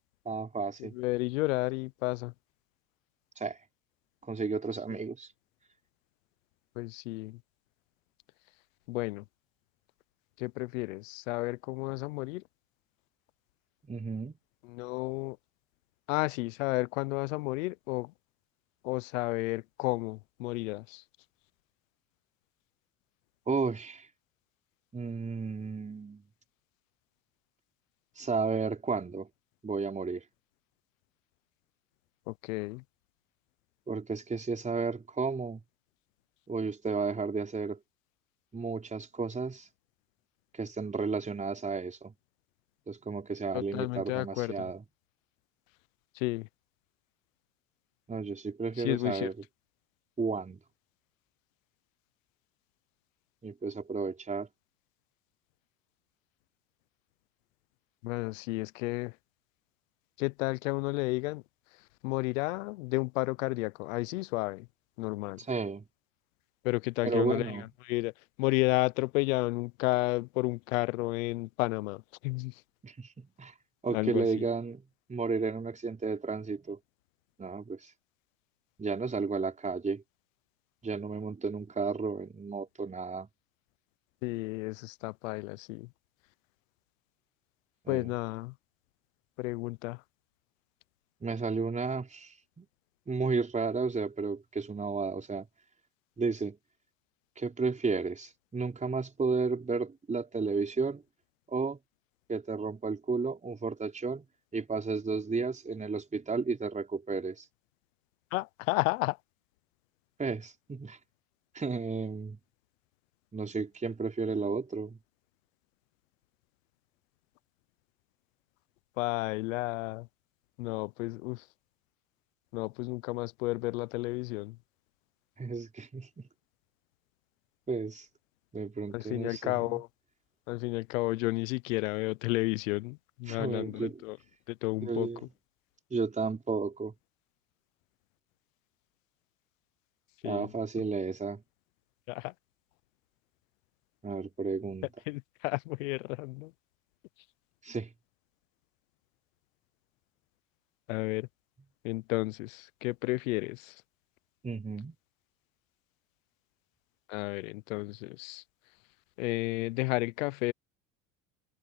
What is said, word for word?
Ah, fácil. Ver y llorar y pasa. Sí, consigue otros amigos. Pues sí. Bueno, ¿qué prefieres? ¿Saber cómo vas a morir? Ujú. No. Ah, sí, saber cuándo vas a morir o, o saber cómo morirás. Uy. mm, saber cuándo voy a morir. Ok. Porque es que si es saber cómo, hoy usted va a dejar de hacer muchas cosas que estén relacionadas a eso. Entonces como que se va a limitar Totalmente de acuerdo. demasiado. Sí, No, yo sí sí prefiero es muy saber cierto. cuándo y pues aprovechar. Bueno, sí, es que, ¿qué tal que a uno le digan, morirá de un paro cardíaco? Ahí sí, suave, normal. Sí, Pero ¿qué tal que a pero uno le bueno, digan, morirá, morirá atropellado en un ca- por un carro en Panamá? o que Algo le así. digan morir en un accidente de tránsito. No, pues ya no salgo a la calle, ya no me monto en un carro, en moto, nada. Sí, eso está paila, sí. Pues Eh, nada, pregunta. me salió una muy rara, o sea, pero que es una bobada, o sea, dice, ¿qué prefieres? ¿Nunca más poder ver la televisión o que te rompa el culo un fortachón y pases dos días en el hospital y te recuperes? Es, em, no sé quién prefiere la otra. Paila. No, pues, uf, no, pues nunca más poder ver la televisión. Es que, pues, de Al pronto fin y no al sé. cabo, al fin y al cabo, yo ni siquiera veo televisión, hablando de Yo, todo, de todo un yo- poco. yo tampoco. Estaba Sí. fácil esa. A ver, pregunta. Está muy random. Sí. A ver, entonces, ¿qué prefieres? Ujú. A ver, entonces, eh, dejar el café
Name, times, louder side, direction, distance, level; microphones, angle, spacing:
voice 1, 0.2-0.9 3.4-3.6 4.2-5.3 13.9-14.4 23.5-24.1 24.9-26.2 28.2-29.3 29.6-30.2 33.9-35.6 36.5-37.8 38.5-39.7 40.5-42.1 42.9-44.8 48.1-49.3 50.2-50.6 53.4-54.5 65.5-65.8 67.0-67.7 72.8-73.5 73.8-74.8 75.1-76.8 77.4-77.9 78.8-80.0 80.8-83.3 87.8-88.1 91.2-92.7 93.1-95.5 96.2-96.6 97.4-101.0 101.5-101.8 102.3-104.2 104.5-107.4 110.2-111.0 111.5-112.4 113.3-115.0 125.4-126.2 127.7-128.1 128.5-129.8 133.3-134.0 134.8-135.3 135.9-136.9 140.2-141.4 144.0-144.9 147.6-147.9 154.4-155.0, right 4 dB, 20° right, 4.7 m, -33 dB
voice 2, 0.8-2.3 6.8-7.4 8.9-9.2 10.4-12.4 14.6-15.4 16.1-18.1 18.8-21.0 32.3-32.8 43.5-44.7 46.2-46.5 48.8-49.3 58.0-59.1 60.2-61.4 62.0-64.7 65.0-65.4 66.6-68.1 68.4-72.5 73.9-74.4 84.2-85.9 87.9-88.5 89.4-90.0 108.3-109.2 119.0-120.1 120.6-121.4 122.5-124.6 128.9-129.9 130.5-134.2 134.5-135.1 140.2-140.5 142.1-142.3 145.1-146.5 150.9-151.3 151.8-153.8 157.1-158.4 159.2-160.5, left 23 dB, 75° left, 0.8 m, -32 dB
hypercardioid pair, 95°, 39 cm